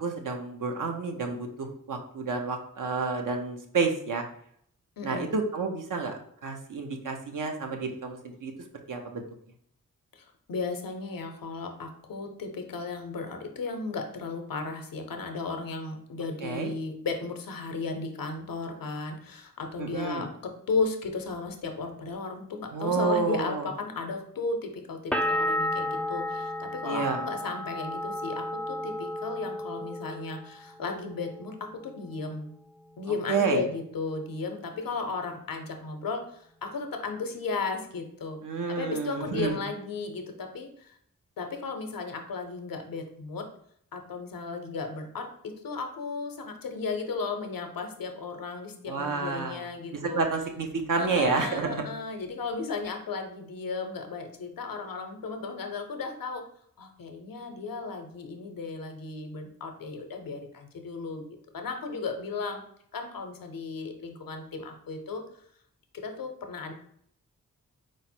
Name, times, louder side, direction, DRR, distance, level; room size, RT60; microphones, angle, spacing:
voice 1, 0.0-4.2 5.0-6.1 6.4-8.5 8.9-9.2 16.4-16.7 19.8-20.3 22.7-23.7 26.8-27.2 33.3-33.6 38.4-39.6 48.9-49.6 49.9-51.9, right 4 dB, 70° right, 3 dB, 0.7 m, -29 dB
voice 2, 5.0-5.3 10.1-31.6 31.8-32.5 33.0-38.4 38.8-40.9 41.4-43.4 43.9-45.3 45.6-50.4 50.9-56.4 56.8-61.2 61.5-62.6 62.9-65.2 66.0-66.7, left 4 dB, 90° left, 5 dB, 0.7 m, -35 dB
sound 1, 25.1-30.7 31.0-31.8, left 1 dB, 5° left, 0.4 m, -32 dB
4.6 x 2.0 x 4.4 m, 0.66 s
cardioid pair, 60°, 33 cm